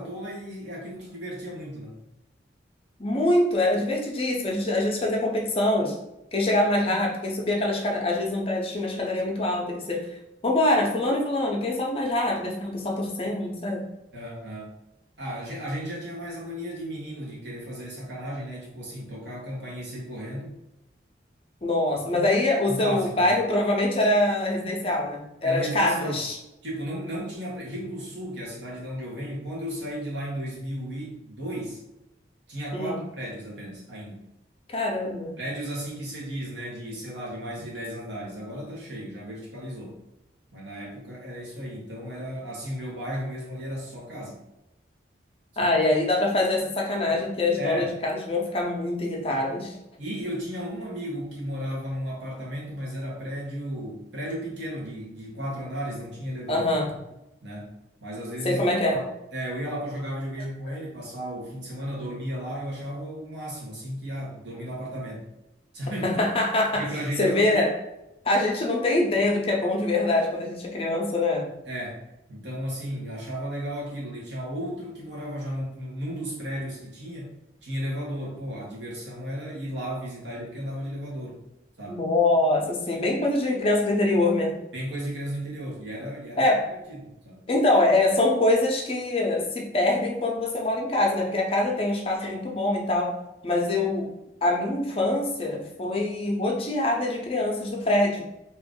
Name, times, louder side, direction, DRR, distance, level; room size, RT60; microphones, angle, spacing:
voice 1, 0.0-2.0 14.1-14.7 15.2-20.5 22.7-23.3 25.4-26.2 26.6-31.8 32.5-34.3 35.4-40.0 40.5-44.4 45.6-45.7 47.6-47.9 50.0-56.7 57.4-57.7 58.0-58.6 58.9-59.0 59.3-65.3 65.7-66.1 66.7-67.6 71.6-72.0 72.3-77.3 77.6-81.4 81.8-82.0 84.7-86.5 86.9-87.4, equal, 75° right, -4 dB, 1.2 m, -34 dB
voice 2, 3.0-6.0 6.3-10.1 10.4-13.9 21.6-26.4 32.7-33.0 34.7-35.3 45.6-49.8 56.5-56.9 58.4-59.0 66.0-66.9 67.2-67.7 68.2-71.5 81.9-84.6 86.4-86.6 87.5-93.2 93.4-94.1 94.4-98.2, left 2 dB, 30° left, 0 dB, 0.5 m, -24 dB
2.9 x 2.5 x 3.5 m, 0.91 s
head